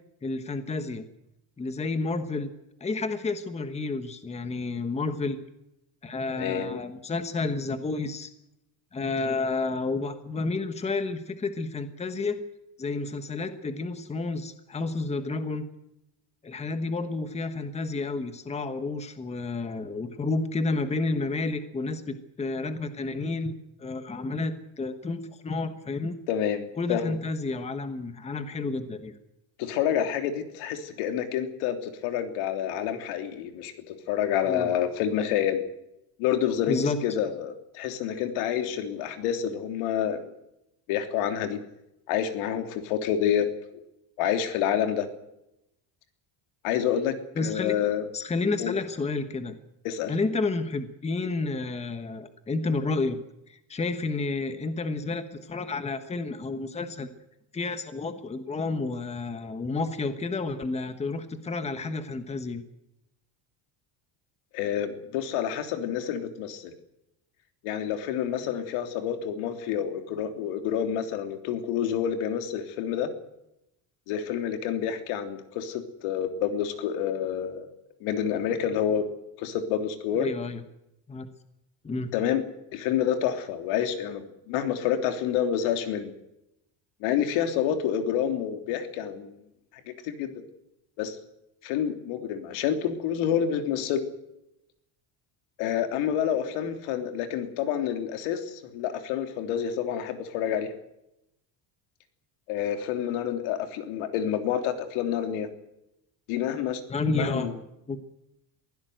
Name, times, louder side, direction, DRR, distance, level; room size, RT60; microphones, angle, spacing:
voice 1, 0.2-1.1 1.6-2.5 2.8-5.4 6.0-8.3 8.9-12.4 12.8-15.6 16.4-23.5 23.8-26.2 26.8-29.1 34.4-34.7 36.7-37.0 47.4-47.7 48.1-49.6 50.1-53.2 53.5-57.1 57.5-62.6 68.4-68.5 80.2-80.6 81.1-81.3 81.8-82.1 106.9-107.6 107.9-108.0, left 3 dB, 15° left, 10 dB, 1.3 m, -30 dB
voice 2, 6.3-6.8 26.3-27.2 29.6-35.6 36.2-40.2 40.9-41.6 42.1-43.5 44.2-45.1 46.6-48.1 48.6-48.8 49.8-50.1 64.5-66.7 67.6-73.1 74.1-77.7 78.0-79.0 79.4-80.3 82.1-82.4 82.7-86.1 87.0-89.3 89.9-90.3 91.0-91.2 91.6-94.0 95.6-100.7 102.5-105.5 106.3-106.8 107.1-107.5, left 9 dB, 85° left, 7 dB, 3.3 m, -28 dB
23.0 x 16.0 x 7.9 m, 0.85 s
cardioid pair, 170°, 49 cm